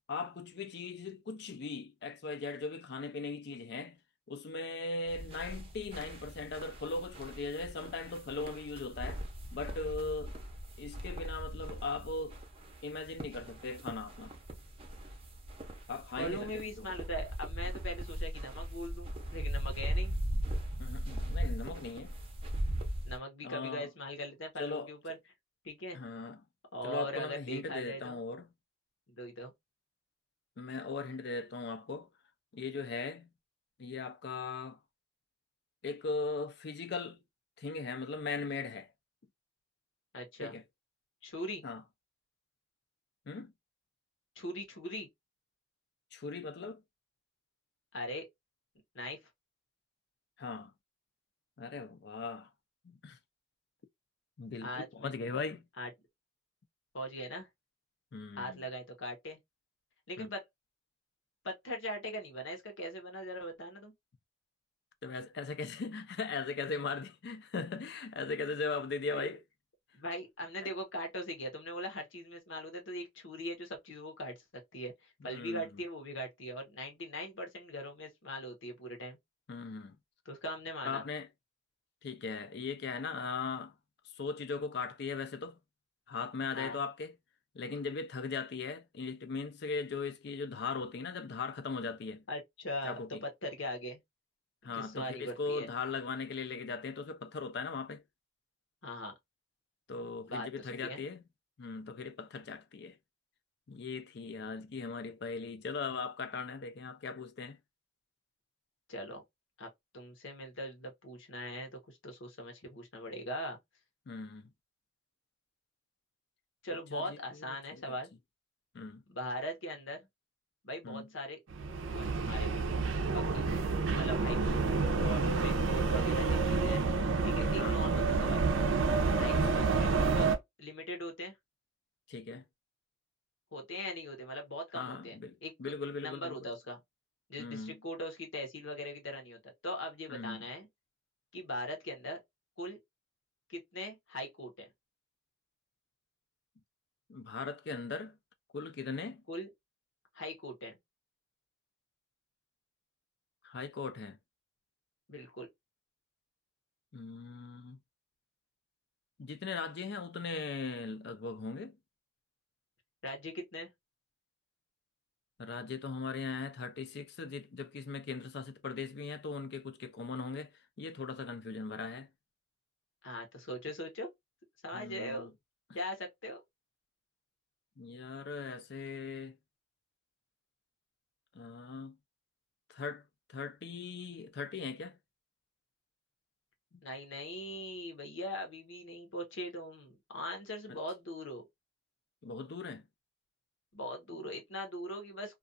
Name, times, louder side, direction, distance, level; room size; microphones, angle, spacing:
voice 1, 0.1-4.0 4.3-9.2 9.5-10.3 10.8-12.4 12.8-14.3 15.9-17.0 20.8-22.2 23.4-23.9 24.6-24.9 25.9-26.4 26.8-28.5 30.6-32.1 32.5-33.3 33.8-34.8 35.8-37.2 37.6-38.9 40.4-40.6 41.6-41.8 43.3-43.5 46.1-46.8 50.4-50.7 51.6-52.5 52.8-53.2 54.4-55.7 58.1-58.6 60.2-60.3 65.0-69.4 70.6-70.7 75.2-75.7 79.5-80.0 80.8-81.3 82.0-83.7 84.1-85.6 86.1-87.1 87.5-92.2 92.8-93.2 94.6-98.0 99.9-101.2 101.6-103.0 103.7-107.6 114.1-114.5 116.9-117.4 117.7-118.0 118.7-119.0 120.8-121.1 125.7-126.1 127.6-127.8 129.3-129.5 132.1-132.4 134.7-136.4 137.4-137.8 140.1-140.5 147.1-148.2 148.5-149.2 153.4-154.2 156.9-157.8 159.2-161.8 165.4-170.5 170.8-172.1 174.7-175.3 177.8-179.4 181.3-182.0 182.7-183.0 183.3-185.0 186.7-186.8 190.7-190.8 192.2-192.8, left 4 dB, 60° left, 0.4 m, -39 dB
sound 1, 5.1-23.2, equal, 30° right, 0.6 m, -39 dB
voice 2, 16.2-20.1 23.0-25.2 25.6-26.0 26.7-28.2 29.1-29.5 40.1-40.6 41.2-41.6 44.4-45.1 47.9-48.3 48.9-49.2 54.6-55.1 55.8-55.9 56.9-57.5 58.4-59.4 60.1-60.4 61.4-63.9 69.1-69.3 69.9-74.4 74.7-79.2 80.3-81.0 86.5-86.8 92.3-94.0 94.6-95.7 98.8-99.1 100.3-101.0 108.9-109.2 109.6-109.7 109.9-113.6 116.6-118.1 119.1-120.1 120.6-121.4 121.9-122.5 123.1-123.4 123.7-124.6 125.0-126.8 127.2-128.4 129.2-130.3 130.6-131.3 133.5-135.1 135.4-135.5 136.0-136.8 137.3-140.7 141.3-142.2 142.6-142.8 143.5-144.7 149.3-149.5 150.1-150.7 155.1-155.5 163.0-163.7 173.0-174.1 174.6-175.3 175.7-176.4 186.8-191.4 193.7-195.4, equal, 80° left, 0.9 m, -40 dB
sound 2, 121.5-130.4, right 4 dB, 80° right, 0.5 m, -29 dB
2.4 x 2.3 x 2.5 m
head